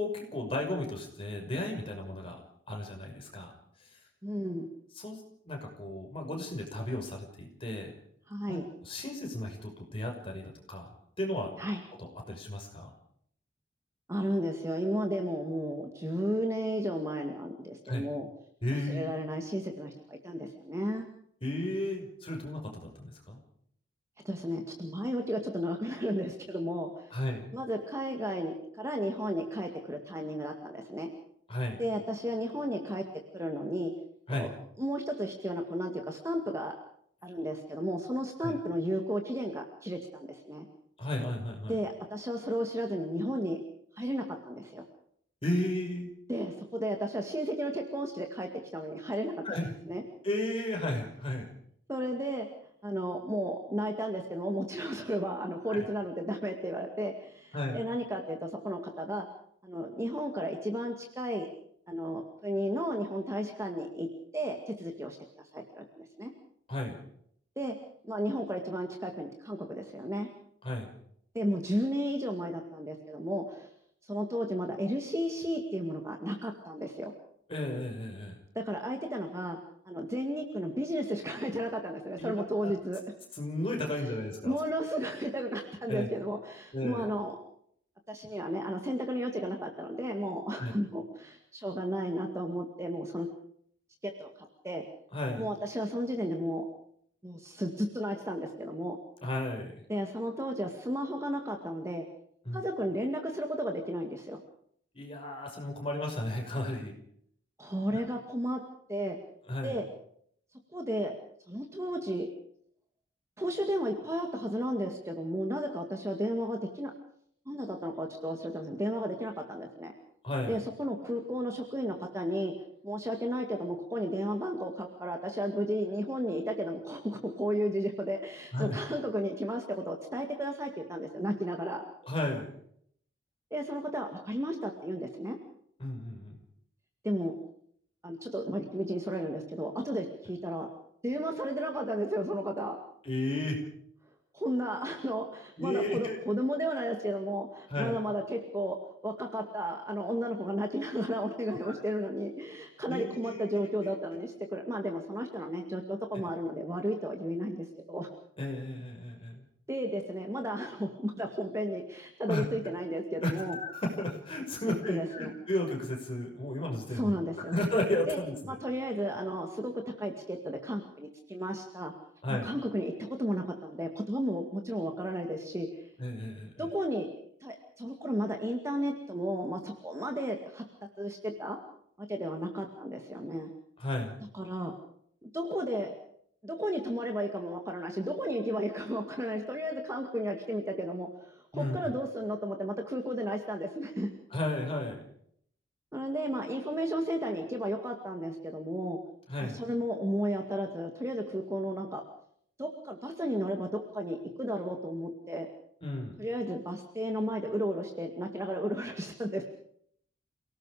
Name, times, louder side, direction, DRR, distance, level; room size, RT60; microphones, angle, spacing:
voice 1, 0.0-2.4 2.7-3.5 4.9-5.2 5.5-7.9 8.5-8.6 8.8-11.6 12.0-12.9 17.9-18.0 18.6-19.1 21.4-23.4 27.1-27.4 31.5-31.8 34.3-34.5 38.4-38.6 41.0-41.8 45.4-46.1 49.4-49.7 50.2-51.6 55.7-55.9 57.5-57.8 66.7-67.0 70.6-70.9 77.5-78.4 82.2-82.3 83.3-84.6 85.9-86.1 86.7-87.0 90.5-90.7 95.1-95.5 99.2-99.7 102.4-102.6 104.9-106.9 107.9-108.0 109.5-109.8 120.2-120.6 128.5-128.8 132.0-132.5 135.8-136.4 143.0-143.6 145.6-146.2 147.7-148.0 151.6-151.7 152.9-153.5 158.4-159.4 162.3-162.4 163.2-167.1 167.4-168.6 172.2-172.5 176.0-176.7 183.8-184.1 191.5-191.9 194.3-195.0 199.3-199.6 205.8-206.1, left 1 dB, 30° left, 2 dB, 6.0 m, -34 dB
voice 2, 4.2-4.7 8.3-8.6 11.6-11.8 14.1-18.3 18.9-21.1 24.2-27.1 27.5-31.1 31.8-33.1 33.3-33.9 34.3-34.5 34.8-36.7 37.2-40.7 41.7-43.6 44.0-44.8 46.3-49.4 49.9-50.0 51.9-52.5 52.8-59.3 59.6-61.5 61.9-64.1 64.3-65.2 65.5-66.3 67.6-67.7 68.0-70.3 71.3-73.7 74.1-77.1 78.5-79.6 79.9-83.0 84.4-87.4 88.1-93.3 94.0-94.3 94.6-94.8 95.4-96.7 97.2-99.0 99.9-102.1 102.5-104.4 107.6-108.6 108.9-109.2 109.6-109.8 110.7-111.1 111.5-112.3 113.4-116.9 117.5-119.9 120.5-122.5 122.8-131.9 133.5-135.4 137.0-137.3 138.0-140.7 141.0-142.8 144.3-148.8 149.0-158.1 159.7-163.6 164.7-165.3 166.9-167.6 168.1-168.2 168.5-171.9 172.3-175.9 176.6-177.1 177.4-180.6 181.0-181.6 182.0-183.5 184.3-184.7 185.2-185.9 186.4-194.1 195.9-199.0 199.4-202.0 202.6-205.5 206.2-209.4, equal, 15° right, 3 dB, 2.2 m, -33 dB
29.0 x 18.5 x 5.1 m, 0.65 s
head